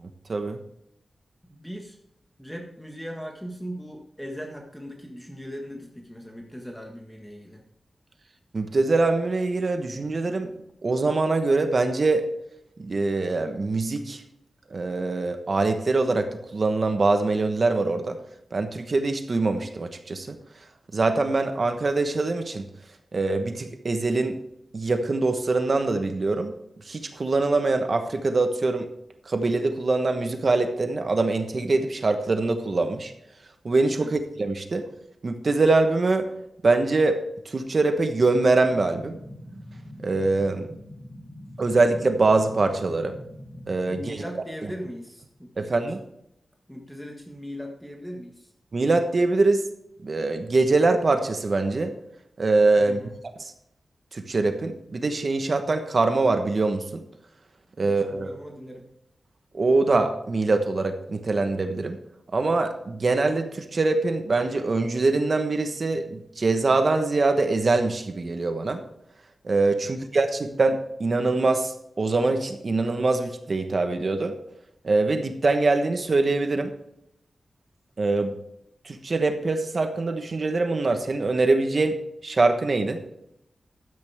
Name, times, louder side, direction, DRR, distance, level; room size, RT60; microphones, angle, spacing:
voice 1, 0.3-0.6 8.5-10.5 10.8-12.2 12.8-14.2 14.7-18.2 18.5-20.4 20.9-22.7 23.1-24.4 24.7-26.5 26.8-28.9 29.3-33.1 33.6-34.8 35.2-36.3 36.6-37.2 37.4-39.2 40.0-40.7 41.6-43.1 43.7-44.2 45.6-46.0 48.7-49.6 50.0-51.9 52.4-53.0 53.4-53.5 54.1-57.0 57.8-58.3 59.5-62.0 62.3-68.8 69.4-74.3 74.8-76.7 78.0-78.3 78.8-83.0, right 3 dB, 50° right, 7 dB, 1.1 m, -23 dB
voice 2, 1.5-2.0 2.4-7.6 34.0-34.2 43.9-45.8 46.7-48.5 52.8-53.1 57.8-58.9 69.8-70.1, equal, 5° left, 1 dB, 1.7 m, -39 dB
sound 1, 38.6-43.7, left 1 dB, 45° left, 2.8 m, -43 dB
12.5 x 9.6 x 3.5 m, 0.76 s
wide cardioid pair, 90°, 0 cm